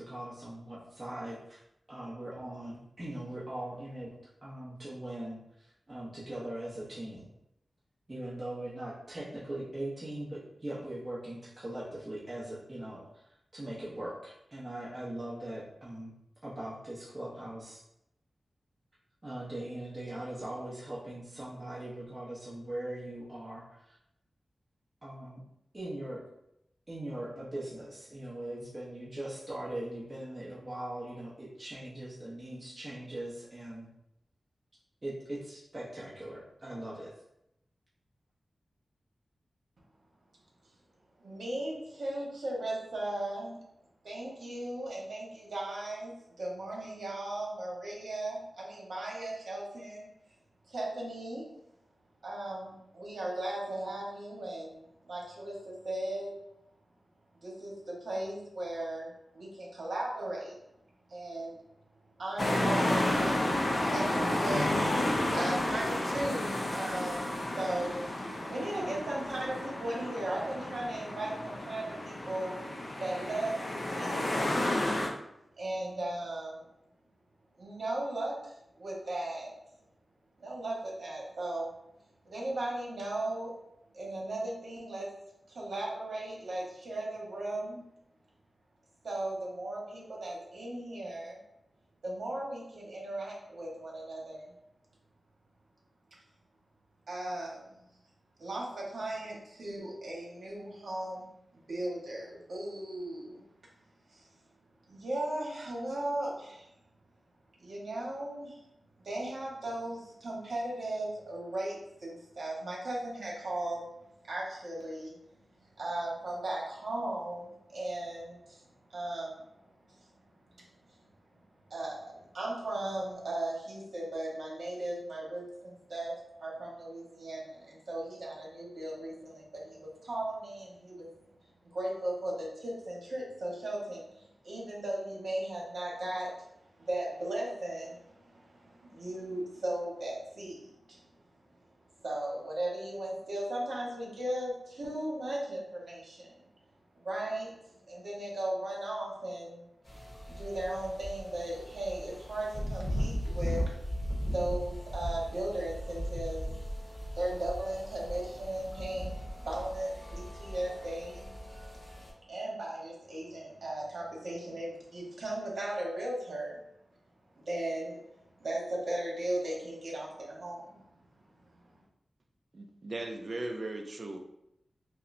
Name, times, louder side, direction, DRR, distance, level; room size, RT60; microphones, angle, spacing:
voice 1, 0.0-1.6 1.9-4.1 4.4-7.3 8.1-13.3 13.5-16.1 16.4-17.8 19.2-24.0 25.0-25.4 25.7-26.2 26.9-33.9 35.0-37.1, right 1 dB, 30° right, -8 dB, 0.8 m, -40 dB
voice 2, 41.2-43.6 44.0-50.1 50.7-51.4 52.2-56.3 57.4-60.6 61.1-61.6 62.2-68.0 68.2-72.6 73.0-74.7 75.6-76.6 77.6-79.5 80.4-81.7 82.2-83.5 83.9-85.1 85.5-87.8 89.0-91.4 92.0-94.5 97.1-97.9 98.4-103.4 104.1-104.3 104.9-106.7 107.6-108.6 109.0-113.8 114.3-115.2 115.7-118.6 118.9-119.4 119.9-120.0 120.6-121.0 121.7-131.1 131.6-136.5 136.8-141.1 142.0-146.3 146.9-147.5 147.9-149.7 150.3-153.7 154.3-156.4 157.0-161.4 162.3-166.6 167.3-168.0 168.4-170.8 171.5-171.7, right 1 dB, 70° right, -4 dB, 1.2 m, -37 dB
sound 1, 62.4-75.1, left 1 dB, 45° left, 0.5 m, -31 dB
sound 2, 149.8-162.1, equal, 25° left, 0.8 m, -38 dB
voice 3, 172.5-174.2, right 2 dB, 45° right, 3 dB, 0.4 m, -38 dB
5.3 x 2.1 x 2.6 m, 0.82 s
wide cardioid pair, 130°, 0 cm